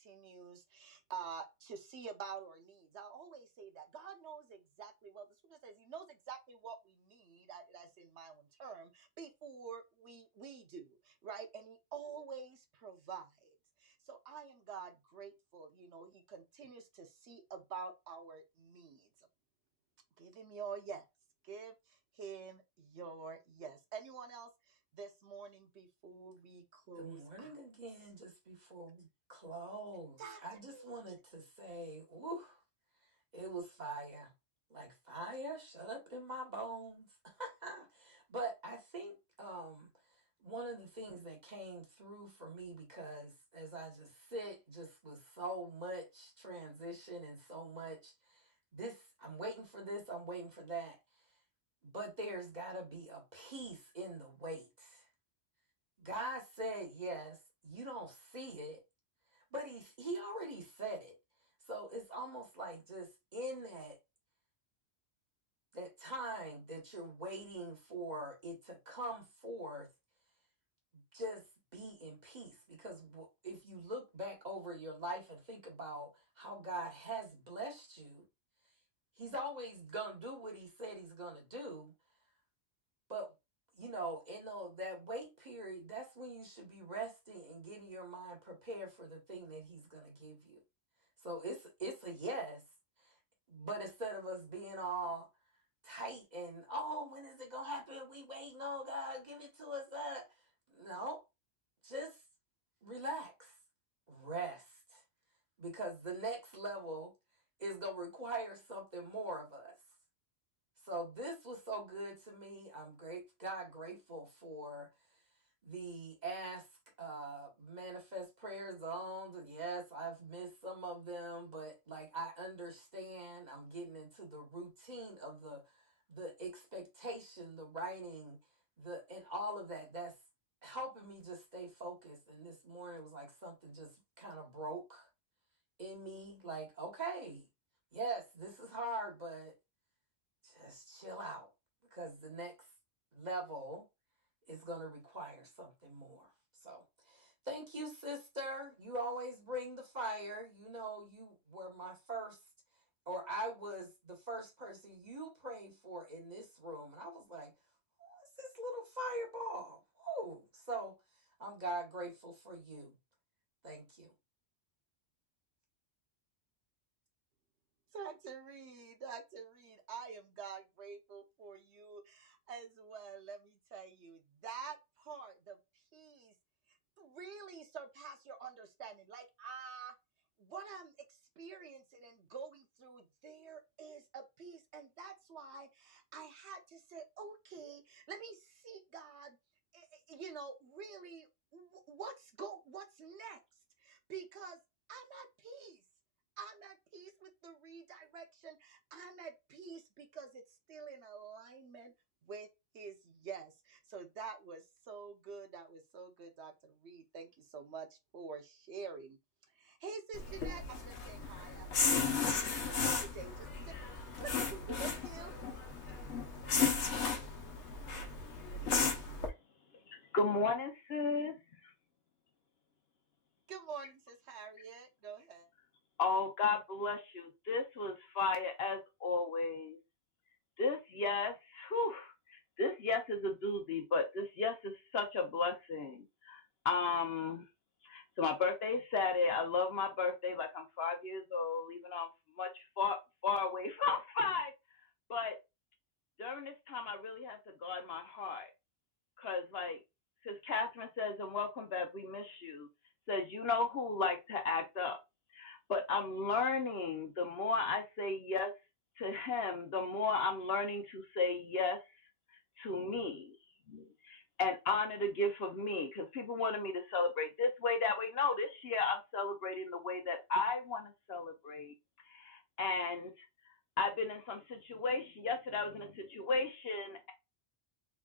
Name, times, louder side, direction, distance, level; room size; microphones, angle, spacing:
voice 1, 0.0-19.1 20.2-21.0 21.4-27.6 30.2-30.4 30.7-31.1 167.9-175.6 175.9-176.3 177.0-179.9 180.4-189.4 189.7-191.3 191.5-193.4 193.8-194.6 194.9-195.8 196.4-201.9 202.2-202.5 202.7-209.2 209.6-213.7 214.2-215.3 223.5-225.5, right 6 dB, 75° right, 1.0 m, -48 dB
voice 2, 27.0-32.6 33.3-34.3 34.7-39.9 40.4-48.4 48.7-51.0 51.9-55.0 56.0-57.4 57.6-58.8 59.5-61.1 61.7-64.0 65.7-69.9 70.9-71.4 71.7-76.1 76.4-78.2 79.2-81.9 83.1-83.3 83.7-90.6 91.2-92.6 93.0-93.1 93.5-95.3 95.8-100.3 100.7-101.2 101.8-102.2 102.8-103.5 104.1-105.0 105.6-107.1 107.6-109.8 110.8-114.9 115.6-116.7 117.0-125.6 126.1-128.4 128.8-130.1 130.6-133.9 134.2-135.1 135.8-137.5 137.9-139.5 140.4-141.5 141.9-142.5 143.1-143.8 144.5-146.3 146.6-152.4 153.1-157.5 158.0-160.9 161.4-163.0 163.6-164.1, right 1 dB, 40° right, 1.4 m, -43 dB
sound 1, 210.1-219.3, left 5 dB, 85° left, 1.1 m, -35 dB
voice 3, 219.9-221.4 226.0-229.8 230.6-237.4 237.8-242.1 242.4-243.0 243.2-244.5 245.1-245.4 246.2-248.5 249.2-249.8 250.2-252.7 253.1-255.0 255.4-258.5 259.0-261.8 262.6-263.4 263.7-271.7 272.1-273.1 273.8-277.1, left 4 dB, 65° left, 1.0 m, -34 dB
3.7 x 3.6 x 2.3 m
omnidirectional pair, 1.2 m